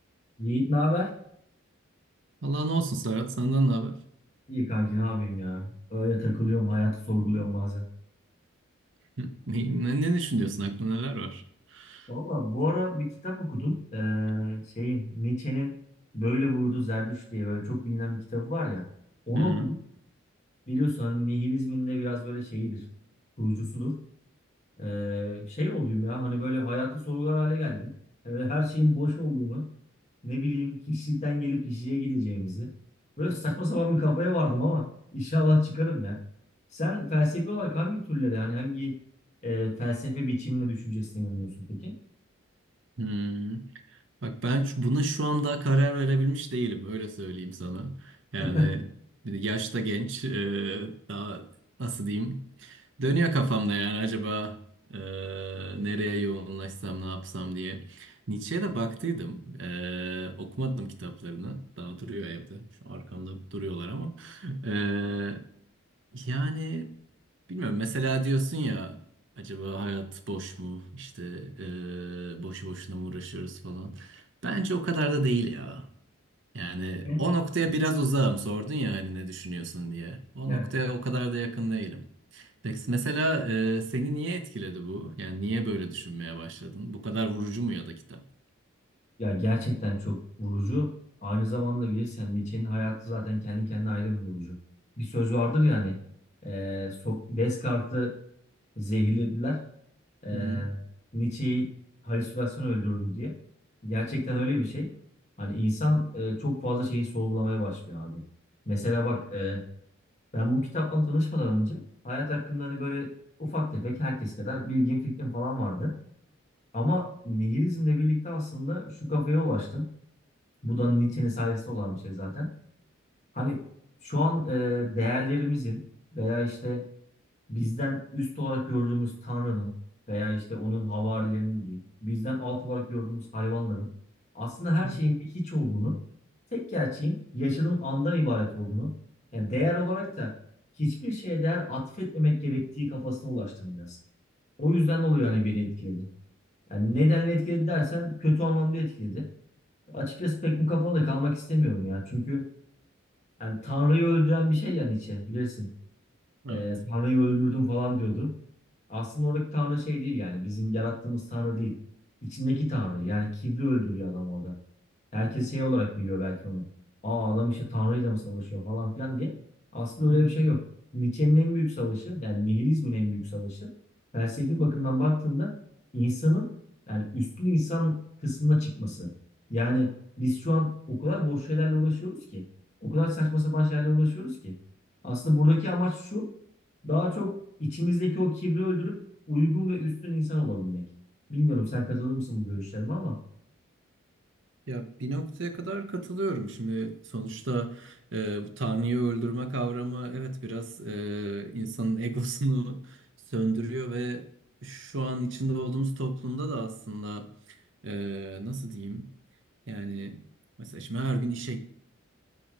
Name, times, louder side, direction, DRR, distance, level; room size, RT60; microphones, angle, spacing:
voice 1, 0.4-1.1 4.5-7.9 12.1-15.7 16.1-18.8 19.3-19.8 20.7-22.8 23.4-24.0 24.8-27.9 28.2-29.7 30.2-32.7 33.2-34.8 35.1-36.2 36.7-39.0 39.4-41.9 48.4-48.7 77.0-77.2 80.5-80.7 89.2-90.9 91.2-94.5 95.0-96.0 96.4-98.1 98.8-99.6 100.2-100.8 101.1-101.7 102.0-103.3 103.8-104.9 105.4-108.2 108.7-109.6 110.3-113.1 113.4-115.9 116.7-119.9 120.6-122.5 123.3-123.6 124.0-125.8 126.1-126.8 127.5-129.7 130.1-133.9 134.3-135.2 135.4-136.0 136.5-138.9 139.3-140.3 140.8-144.0 144.6-146.1 146.7-149.3 149.9-152.4 153.4-155.7 156.5-158.3 158.9-161.7 162.2-164.5 165.1-166.6 167.0-169.3 169.7-170.6 170.9-173.6 174.1-175.5 175.9-176.5 176.9-179.1 179.5-179.9 180.2-182.4 182.8-184.5 185.0-186.3 186.8-187.3 187.6-189.0 189.3-190.8 191.3-193.2, left 1 dB, 35° left, -2 dB, 1.8 m, -28 dB
voice 2, 2.4-4.0 9.2-11.4 11.7-12.1 19.3-19.7 43.0-43.7 44.2-48.8 49.2-51.5 51.8-54.6 54.9-65.5 66.1-66.9 67.5-69.0 69.4-75.9 76.5-82.0 82.3-88.2 100.3-100.7 134.8-135.1 156.4-156.7 170.1-170.4 194.7-203.0 203.3-204.3 204.6-207.3 207.8-209.1 209.7-210.2 210.6-211.6, right 2 dB, 60° right, 8 dB, 0.8 m, -31 dB
8.9 x 3.5 x 5.1 m, 0.70 s
head